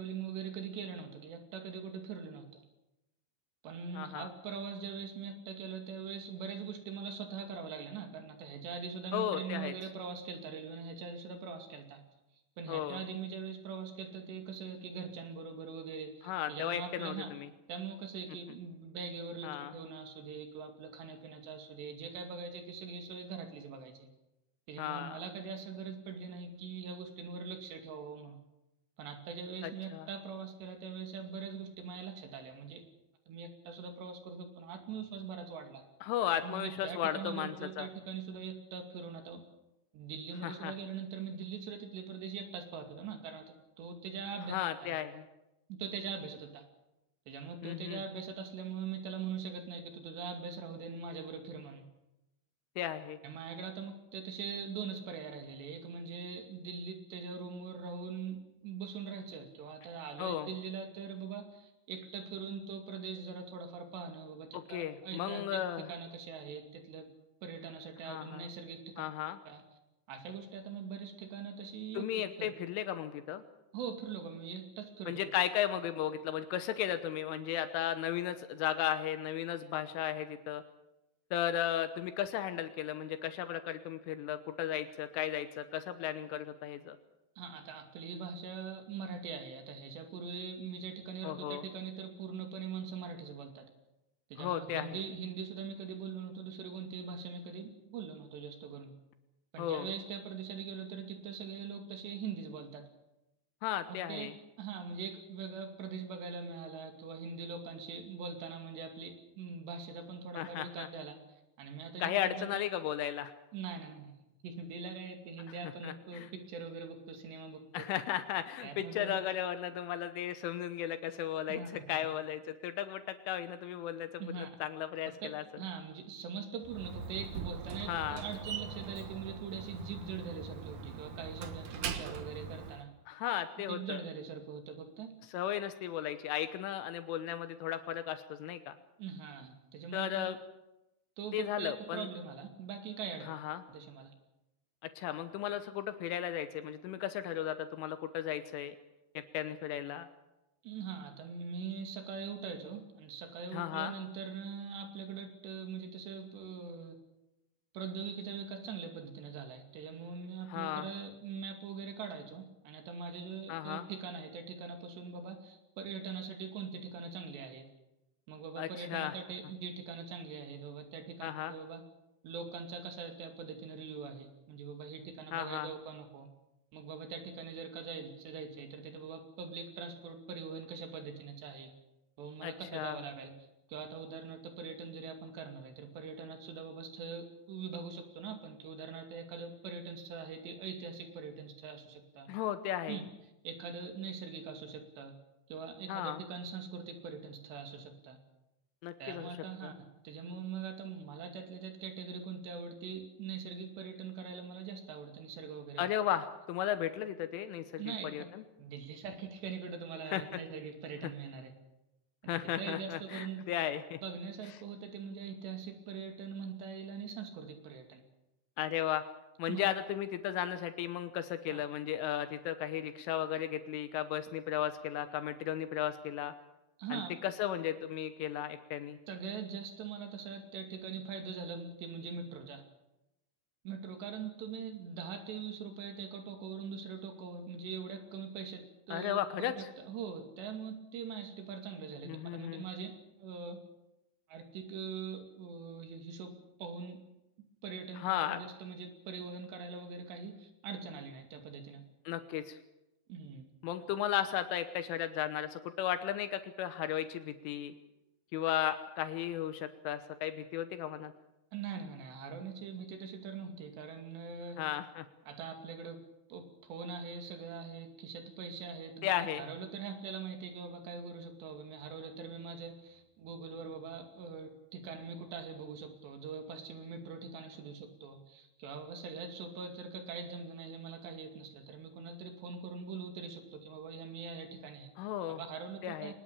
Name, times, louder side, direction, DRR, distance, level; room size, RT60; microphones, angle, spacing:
voice 1, 0.0-2.6 3.6-12.0 12.6-17.3 17.7-24.1 24.7-28.4 29.0-32.8 33.3-35.8 36.4-39.4 39.9-43.5 43.8-44.6 44.8-44.9 45.7-46.6 47.3-51.9 53.2-65.6 65.9-67.1 67.4-69.0 69.5-69.6 70.1-72.0 72.4-72.5 73.7-75.2 87.4-93.7 94.3-98.9 99.5-102.8 103.9-104.3 104.6-111.2 111.6-112.6 113.5-117.8 118.6-119.2 121.5-122.0 124.2-124.5 125.2-132.9 133.7-135.1 139.0-140.3 141.2-143.3 143.7-144.1 150.6-157.0 157.7-167.7 168.3-171.8 172.2-176.3 176.7-181.7 182.2-183.3 183.7-192.3 192.9-193.1 193.4-195.2 195.5-198.2 199.0-199.7 200.0-205.8 207.8-208.1 208.6-211.5 212.2-212.3 212.6-213.5 214.0-218.0 219.5-219.6 221.5-221.6 226.8-227.1 229.1-232.6 233.6-243.6 244.3-246.3 246.6-247.0 247.6-251.8 253.1-253.5 261.5-264.6 265.3-266.0 266.3-284.9 285.4-286.1, right 6 dB, 65° right, 5 dB, 4.4 m, -42 dB
voice 2, 3.9-4.3 9.1-9.7 12.7-13.0 16.2-17.5 19.4-19.7 24.8-25.2 29.6-30.1 36.0-37.9 40.4-40.7 44.5-45.3 47.6-48.0 52.8-53.2 60.2-60.5 64.5-65.9 68.1-68.5 69.0-69.4 71.9-73.4 75.1-80.6 81.3-87.0 91.2-91.6 94.4-95.0 99.6-99.9 103.6-104.3 110.4-110.9 112.0-113.3 115.8-116.3 117.7-125.4 127.9-128.2 133.1-134.0 135.3-138.7 139.9-140.4 141.3-142.1 143.2-143.6 145.0-148.8 149.1-150.1 153.5-153.9 160.5-160.9 163.5-163.9 168.6-169.1 171.2-171.5 175.3-175.7 182.4-183.0 192.3-193.0 195.9-196.2 198.8-199.3 199.6-199.7 205.8-208.4 210.1-210.4 212.3-214.0 218.6-219.0 219.4-226.3 226.9-229.0 238.9-239.7 242.0-242.6 248.0-248.4 252.1-252.6 253.6-257.7 258.3-261.1 264.6-265.1 269.0-269.5 285.0-285.4 285.8-286.1, left 11 dB, 80° left, 10 dB, 3.4 m, -35 dB
Slam, 126.6-132.8, right 6 dB, 85° right, 1.8 m, -41 dB
23.0 x 20.0 x 7.0 m, 0.94 s
omnidirectional pair, 5.8 m